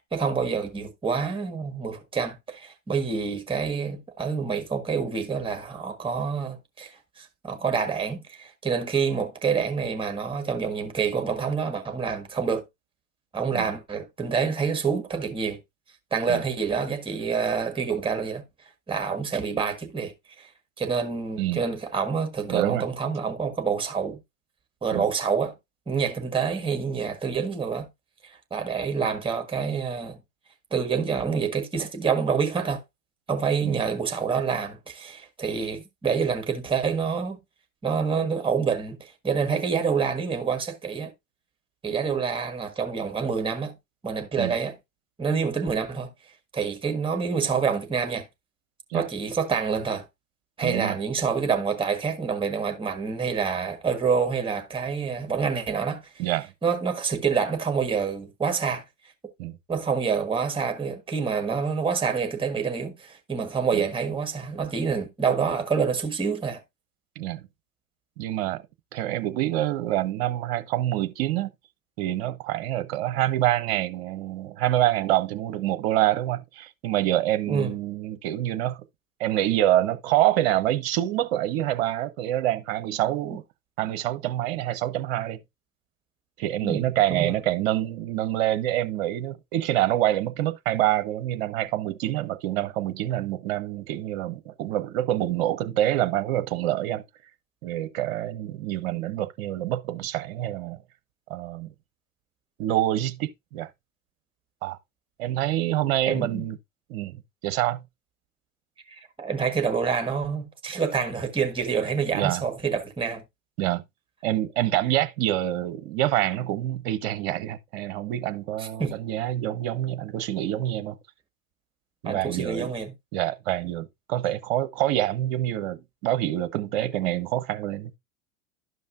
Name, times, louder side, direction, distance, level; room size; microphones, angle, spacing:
voice 1, 0.1-12.6 13.3-15.6 16.1-18.4 18.9-20.5 20.8-24.2 24.8-25.5 25.9-27.9 28.2-30.2 30.7-32.8 33.3-37.4 37.8-41.1 41.8-43.7 44.0-44.7 45.2-46.1 46.5-48.3 48.9-50.1 50.6-56.0 56.6-58.8 59.7-66.6 77.5-77.7 86.6-87.3 106.1-106.4 108.9-113.2 118.6-118.9 122.0-122.9, right 6 dB, 15° right, 1.5 m, -27 dB
voice 2, 22.5-22.9 24.9-25.0 33.6-33.8 44.4-44.6 48.9-49.1 50.6-51.0 56.2-56.5 59.4-59.6 63.7-63.8 67.2-67.5 68.2-68.6 68.9-71.5 72.0-78.8 79.2-83.4 83.8-85.4 86.4-97.0 97.6-100.8 101.3-101.7 102.6-103.7 104.6-104.8 105.2-106.6 106.9-107.8 112.1-112.4 113.6-113.8 114.2-121.0 122.0-122.7 123.1-127.9, right 13 dB, 50° right, 0.8 m, -26 dB
12.5 x 5.3 x 2.4 m
figure-of-eight pair, 85°, 40 cm